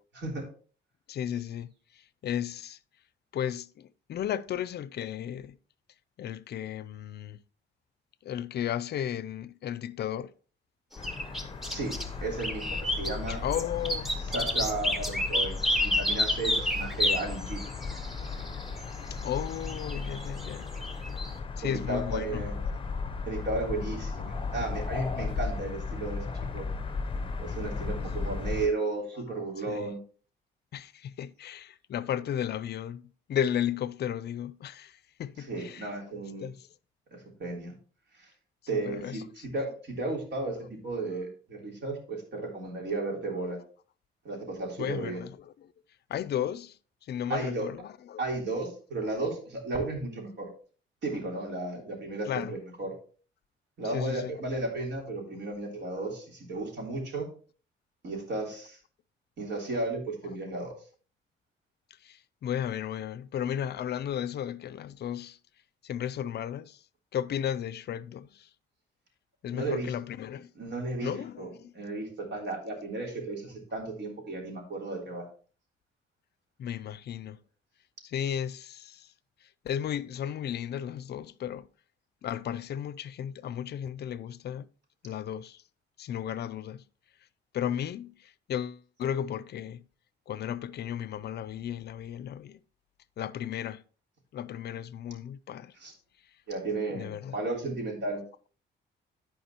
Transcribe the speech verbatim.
Sí, sí, sí. Es, pues, no el actor es el que, el que, mm, el que hace en El Dictador. Sí, es el mismo, se llama Oh, Sacha Baron Cohen y también hace el personaje de Ali G. oh, ya, ya, ya. Sí, El es muy dictador bueno. también, el dictador es buenísimo. Ah, me, a mí me encanta el estilo de ese chico. Es un estilo súper negro, súper Sí. burlón. La parte del avión, del helicóptero, digo. Sí, no, es un, Estás es un genio. súper Te- si, si te, ha si te ha gustado ese tipo de, de risas, pues te recomendaría verte Borat. Te las vas a pasar Voy a súper verla. bien. Hay dos, si no mal Hay, do- recuerdo. hay dos, pero la dos, o sea, la una es mucho mejor. Típico, ¿no? La, la primera siempre Claro. es mejor. La Sí, dos sí, vale, sí. vale la pena, pero primero mírate la dos. Y si te gusta mucho y estás insaciable, pues te miras la dos. Voy a ver, voy a ver. Pero mira, hablando de eso, de que las dos siempre son malas, ¿qué opinas de Shrek dos? ¿Es No la he mejor que la visto, primera? no la he ¿No? visto, no la he visto. Además, la, la primera vez que te hice hace tanto tiempo que ya ni me acuerdo de qué va. Me imagino. Sí, es, es muy, son muy lindas las dos, pero al parecer mucha gente, a mucha gente le gusta la dos, sin lugar a dudas. Pero a mí, yo creo que porque cuando era pequeño mi mamá la veía y la veía y la veía. La primera, la primera es muy, muy padre, Ya de tiene verdad. valor sentimental.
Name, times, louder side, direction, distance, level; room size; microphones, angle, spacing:
voice 1, 0.1-0.5 11.7-13.4 14.2-17.6 21.6-22.5 23.3-26.3 26.5-26.7 27.4-30.0 35.5-36.5 37.1-37.8 38.1-38.3 38.7-43.6 44.2-45.3 47.3-47.7 48.2-50.5 51.0-52.9 53.8-57.3 58.0-58.8 59.4-60.7 69.5-69.9 70.6-71.1 71.4-71.5 71.7-75.3 95.8-95.9 96.5-98.2, right 2 dB, 60° right, 3.5 m, -34 dB
voice 2, 1.1-2.8 3.3-5.6 6.2-7.4 8.2-10.3 13.4-14.1 19.1-20.7 21.6-22.6 29.7-29.9 30.7-35.9 36.4-36.7 38.7-39.2 40.1-40.2 44.8-45.7 46.1-46.8 47.0-48.2 52.3-52.5 53.8-54.4 62.0-65.4 65.8-66.8 67.1-68.5 69.4-70.5 71.0-71.7 76.6-77.4 78.0-79.1 79.6-81.7 82.2-84.7 85.0-85.6 86.0-86.8 87.5-89.8 90.3-92.6 93.2-93.8 94.3-95.7 96.9-97.5, left 10 dB, 55° left, 0.5 m, -34 dB
sound 1, 11.0-28.7, left 4 dB, 25° left, 0.7 m, -36 dB
sound 2, 11.0-12.1 12.4-21.3, left 1 dB, ahead, 1.2 m, -30 dB
13.5 x 4.9 x 2.9 m
cardioid pair, 90°, 20 cm